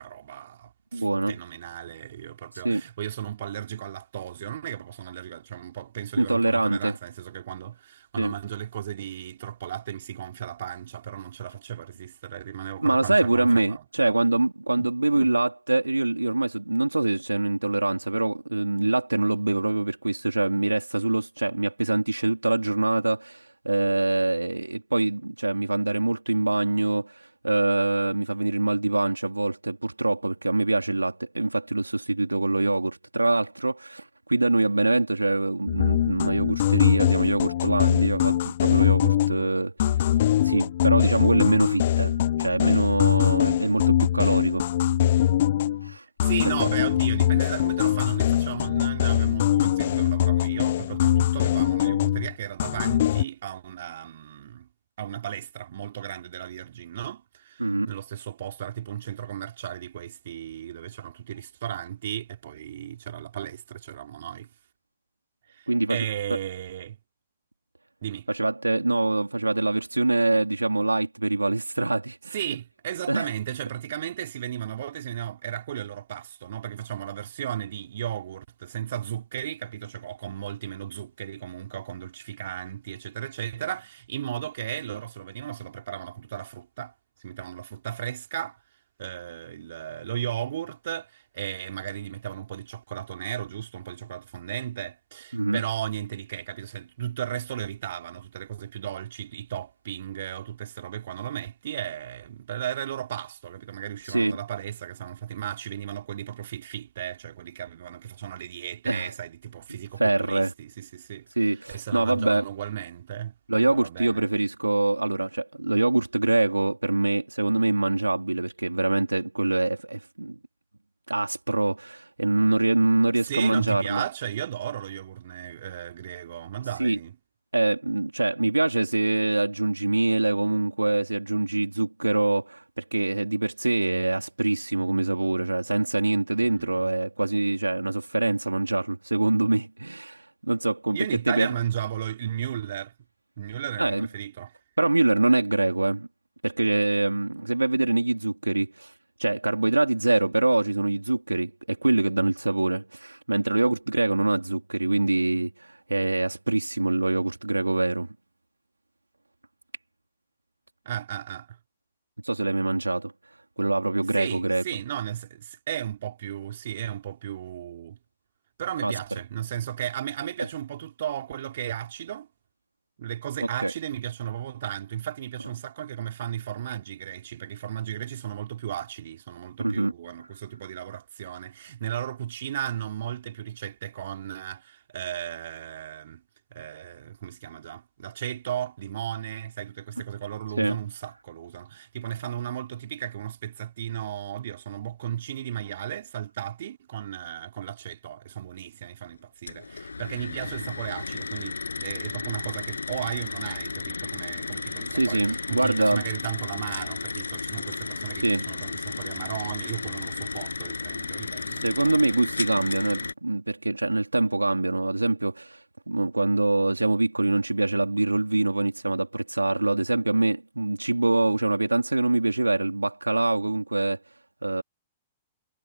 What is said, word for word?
roba Buono. fenomenale. Io proprio, Sì, poi io sono un po' allergico al lattosio, non è che proprio sono allergico, cioè un po', penso di avere un po' intollerante. un'intolleranza, nel senso che quando, quando Sì. mangio le cose di troppo latte mi si gonfia la pancia, però non ce la facevo a resistere, rimanevo con Ma la lo sai pancia pure a gonfia. me, Ma cioè no. quando, quando bevo il latte, io, io ormai so- non so se c'è un'intolleranza, però ehm, il latte non lo bevo proprio per questo, cioè mi resta sullo, cioè mi appesantisce tutta la giornata eh, e poi cioè, mi fa andare molto in bagno, eh, mi fa venire il mal di pancia a volte, purtroppo perché a me piace il latte e infatti l'ho sostituito con lo yogurt. Tra l'altro qui da noi a Benevento c'è un- una yogurteria, si chiama Yogurt Avanti, io ho fatto lo yogurt, eh, sì, però diciamo quello è meno fit, cioè è meno, è molto più calorico. Sì, no, beh, oddio, dipende da come te lo fanno. Noi facevamo, noi ne avevamo due aziende dove lavoravo io, soprattutto avevamo una yogurteria che era davanti a una, a una palestra molto grande della Virgin, no? Mm. Nello stesso posto, era tipo un centro commerciale di questi dove c'erano tutti i ristoranti e poi c'era la palestra e c'eravamo noi. Quindi face- fa- E dimmi. facevate, no, facevate la versione, diciamo, light per i palestrati. Sì, esattamente, cioè praticamente si venivano, a volte si venivano, era quello il loro pasto, no? Perché facciamo la versione di yogurt senza zuccheri, capito? Cioè, o con molti meno zuccheri comunque, o con dolcificanti, eccetera, eccetera, in modo che loro se lo venivano, se lo preparavano con tutta la frutta, si mettevano la frutta fresca, eh, il- lo yogurt, e magari gli mettevano un po' di cioccolato nero, giusto? Un po' di cioccolato fondente, Mhm. però niente di che, capito? Se tutto il resto lo evitavano, tutte le cose più dolci, i topping eh, o tutte queste robe qua non lo metti e per- era il loro pasto, capito? Magari uscivano Sì. dalla palestra che stavano fatti, ma ci venivano quelli proprio fit fit, eh, cioè quelli che avevano, che facevano le diete, sai, di tipo Ferre. fisico-culturisti, sì sì sì, Sì. e se lo No, vabbè. mangiavano ugualmente, Lo andava yogurt io bene. preferisco, allora, cioè, lo yogurt greco per me, secondo me è immangiabile perché veramente quello è, è aspro e non, rie- non riesco a Sì, non ti mangiarlo. piace? Io adoro lo yogurt ne- eh, greco, ma Sì, dai. eh, mh, cioè mi piace se aggiungi miele, comunque se aggiungi zucchero, perché di per sé è asprissimo come sapore, cioè senza niente dentro Mm. è quasi, cioè, una sofferenza mangiarlo, secondo me. Non so, com- Io in perché te Italia che... mangiavo lo- il Müller, il Müller è il mio Eh, preferito. però Müller non è greco, eh, perché ehm, se vai a vedere negli zuccheri, cioè carboidrati zero, però ci sono gli zuccheri, è quelli che danno il sapore, mentre lo yogurt greco non ha zuccheri, quindi è asprissimo lo yogurt greco vero. Ah, ah, ah. Non so se l'hai mai mangiato, quello là proprio greco Sì, sì, greco, no, nel sen- è un po' più, sì, è un po' più... Però mi aspero. piace, nel senso che a me, a me piace un po' tutto quello che è acido, le cose Ok, acide mi piacciono proprio tanto, infatti mi piace un sacco anche come fanno i formaggi greci, perché i formaggi greci sono molto più acidi, sono molto mhm, più, hanno questo tipo di lavorazione. Nella loro cucina hanno molte più ricette con, eh, eh, come si chiama già? L'aceto, limone, sai, tutte queste cose qua, loro lo sì, usano un sacco, lo usano. Tipo ne fanno una molto tipica che è uno spezzatino, oddio, sono bocconcini di maiale saltati con, eh, con l'aceto e sono buonissimi, mi fanno impazzire perché mi piace il sapore acido, quindi è, è proprio una cosa che o hai o non hai, capito? Come, come tipo di sì, sapore. sì, Con chi gli piace guarda, magari tanto l'amaro, capito? Ci sono queste persone che gli sì. piacciono tanto i sapori amaroni, io quello non lo sopporto, ad esempio, ripeto, Secondo me i tipo... gusti cambiano, eh, mh, perché cioè, nel tempo cambiano. Ad esempio, mh, quando siamo piccoli non ci piace la birra o il vino, poi iniziamo ad apprezzarlo. Ad esempio, a me un cibo, cioè una pietanza che non mi piaceva era il baccalà o comunque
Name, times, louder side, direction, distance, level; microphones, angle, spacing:
voice 1, 0.0-14.2 14.7-14.9 15.2-15.3 46.2-54.7 55.0-64.5 65.5-67.0 68.0-68.3 72.3-86.9 87.2-88.6 89.0-111.3 111.7-114.3 123.3-127.1 136.4-136.9 140.9-142.9 143.4-144.5 160.8-161.6 164.1-168.0 168.6-172.3 173.0-186.2 186.5-212.0, right 11 dB, 60° right, 4.5 m, -35 dB
voice 2, 0.9-1.3 2.6-2.8 6.2-7.0 8.2-8.3 12.8-39.7 40.0-40.1 40.4-44.7 45.8-46.0 46.6-46.7 57.6-57.9 65.7-66.1 68.3-72.3 73.1-73.3 95.3-95.6 104.1-104.4 108.8-109.1 110.0-110.5 111.4-112.4 113.5-120.4 121.1-124.0 126.8-127.0 127.5-141.5 143.8-144.1 144.8-146.1 146.4-148.9 149.2-158.1 162.2-163.1 163.6-164.6 168.8-168.9 173.6-173.7 179.6-179.9 190.6-190.8 204.9-206.0 208.2-208.4 211.5-224.0 224.4-224.6, right 2 dB, 90° right, 3.7 m, -24 dB
sound 1, 35.7-39.5 39.8-45.9 46.2-52.3 52.6-53.2, left 12 dB, 55° left, 0.8 m, -22 dB
sound 2, 199.5-213.1, left 4 dB, 80° left, 7.1 m, -33 dB
figure-of-eight pair, 110°, 0 cm